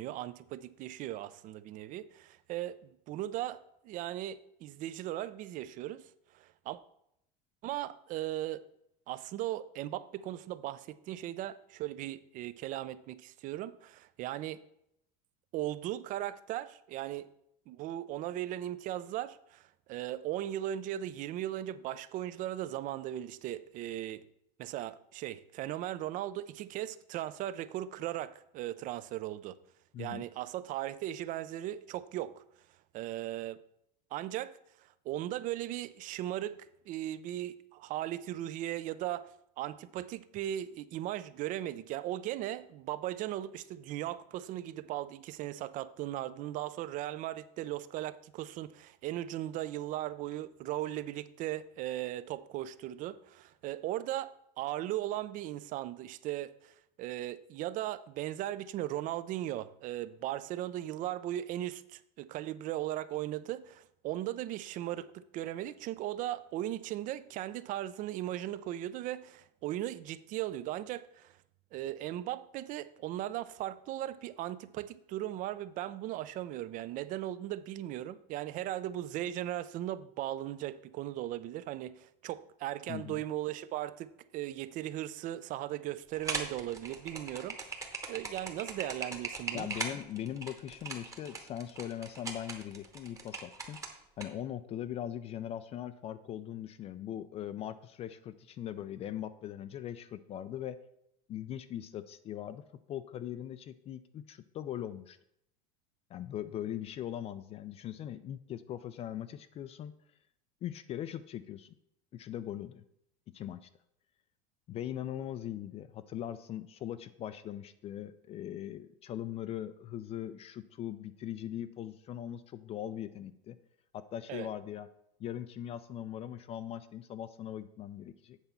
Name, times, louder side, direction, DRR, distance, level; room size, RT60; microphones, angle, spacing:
voice 1, 0.0-6.1 6.3-6.8 7.6-8.6 9.1-14.6 15.5-17.3 17.7-24.2 24.6-29.6 30.0-32.4 32.9-33.6 34.1-34.5 34.8-71.4 71.7-89.7 124.3-124.5, right 13 dB, 40° right, 15 dB, 0.4 m, -38 dB
voice 2, 29.9-30.3 82.9-83.2 89.5-93.8 94.2-100.8 101.3-102.6 102.9-105.2 106.1-109.9 110.6-111.7 112.1-112.8 113.3-113.7 114.7-123.6 123.9-124.9 125.2-128.4, left 11 dB, 30° left, 13 dB, 0.4 m, -40 dB
sound 1, 86.1-94.3, right 4 dB, 15° right, 1.0 m, -39 dB
8.1 x 4.1 x 6.9 m, 0.75 s
supercardioid pair, 140°, 21 cm